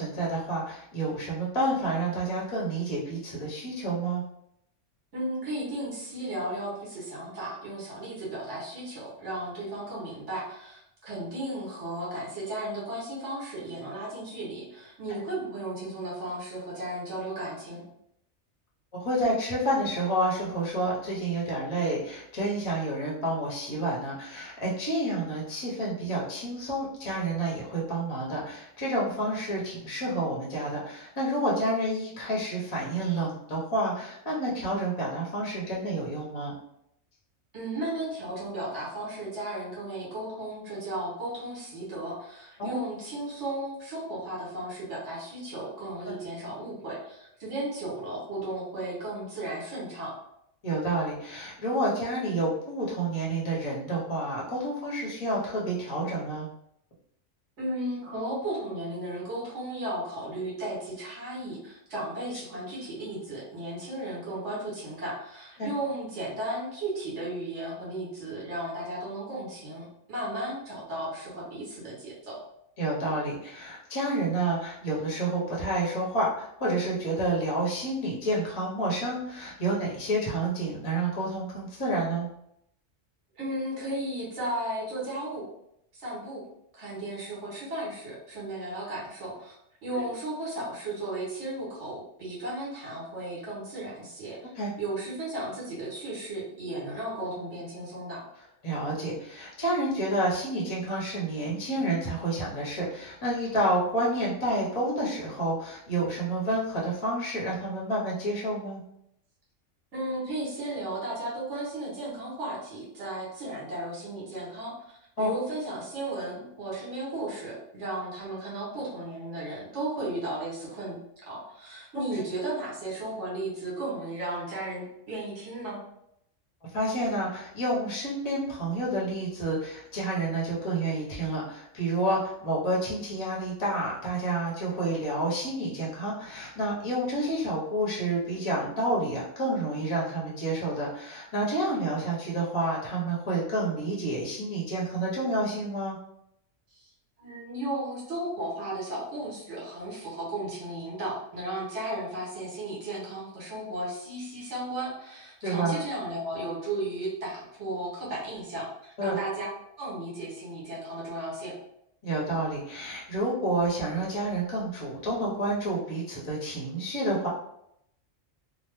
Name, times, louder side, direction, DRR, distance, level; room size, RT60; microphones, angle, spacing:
voice 1, 0.0-4.2 18.9-36.5 42.6-42.8 46.0-46.1 50.6-56.5 65.6-65.7 72.8-82.3 90.0-90.1 94.5-94.7 98.6-108.8 115.2-115.3 126.7-146.0 155.4-155.8 159.0-159.2 162.0-167.3, right 1 dB, 35° left, -4 dB, 0.7 m, -29 dB
voice 2, 5.1-17.8 37.5-50.1 57.6-72.4 83.3-85.5 85.9-86.5 86.7-89.5 89.8-94.5 94.8-98.2 109.9-114.7 115.2-125.8 146.7-146.9 147.2-159.5 159.8-161.5, right 1 dB, 70° right, -6 dB, 1.5 m, -35 dB
2.9 x 2.1 x 3.4 m, 0.76 s
omnidirectional pair, 1.3 m